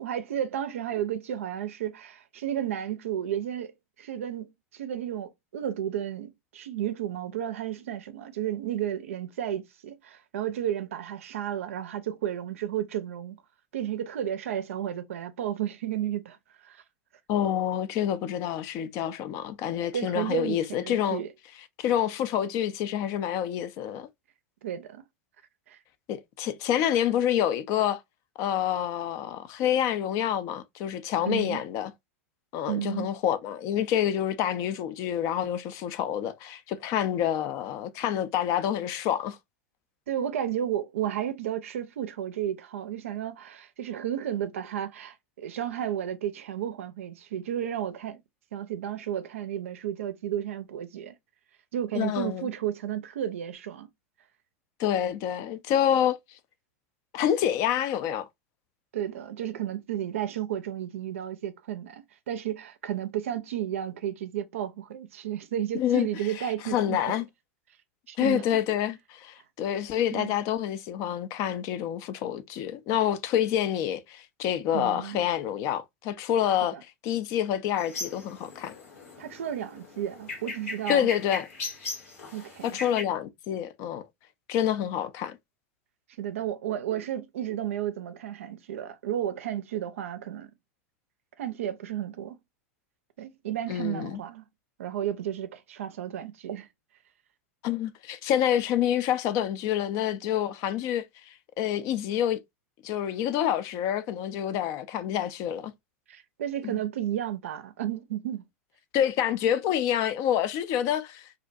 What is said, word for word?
我还记得当时还有一个剧，好像是是那个男主原先是个是个那种恶毒的，是女主吗？我不知道他是算什么，就是那个人在一起，然后这个人把他杀了，然后他就毁容之后整容，变成一个特别帅的小伙子回来报复这个女的。哦，这个不知道是叫什么，感觉对，听着很久以很有意思。前的这种剧，这种复仇剧其实还是蛮有意思的。对的。前前两年不是有一个呃《黑暗荣耀》嘛，就是乔妹嗯演的，嗯，就很嗯火嘛。因为这个就是大女主剧，然后又是复仇的，就看着看的大家都很爽。对，我感觉我我还是比较吃复仇这一套，就想要就是狠狠的把他呃伤害我的给全部还回去，就是让我看想起当时我看的那本书叫《基督山伯爵》，就我感觉这种复嗯，仇桥段特别爽。对对，就很解压，有没有？对的，就是可能自己在生活中已经遇到一些困难，但是可能不像剧一样可以直接报复回去，所以就剧里就是代替复仇。很难。对是的。对对对，所以大家都很喜欢看这种复仇剧。那我推荐你这个《黑嗯，暗荣耀》，它出了好的。第一季和第二季都很好看。他出了两季啊，我只知道。对对对，它 OK。出了两季，嗯，真的很好看。是的，但我我我是一直都没有怎么看韩剧了。如果我看剧的话，可能看剧也不是很多，对，一般看漫嗯，画，然后要不就是看刷小短剧。现在又沉迷于刷小短剧了，那就韩剧，呃，一集又就是一个多小时，可能就有点儿看不下去了。但是可能不一样吧。对，感觉不一样。我是觉得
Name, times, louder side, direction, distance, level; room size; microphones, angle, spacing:
voice 1, 0.0-3.7 4.0-13.4 13.7-16.4 16.6-16.8 19.9-21.3 24.6-25.0 25.7-25.8 31.2-31.6 32.7-33.1 40.1-48.2 48.5-51.1 51.7-53.9 58.9-67.2 68.1-68.5 70.1-70.3 74.7-75.2 76.7-76.8 79.2-81.1 82.3-82.8 86.2-90.5 91.4-92.4 93.2-94.5 94.8-96.7 106.1-108.4, right 10 dB, 75° right, 0.4 m, -32 dB
voice 2, 17.3-21.2 21.8-24.1 26.1-28.0 28.4-31.9 32.5-39.4 51.9-52.5 54.8-56.2 57.1-58.3 65.7-66.1 66.4-67.3 68.2-76.8 77.0-78.7 80.9-81.5 82.6-84.1 84.5-85.4 93.7-94.2 97.6-102.4 102.8-105.7 106.6-106.8 108.9-111.4, left 10 dB, 45° left, 0.4 m, -27 dB
sound 1, 77.8-83.0, left 3 dB, 75° left, 1.0 m, -38 dB
2.5 x 2.1 x 2.5 m
hypercardioid pair, 95°, 7 cm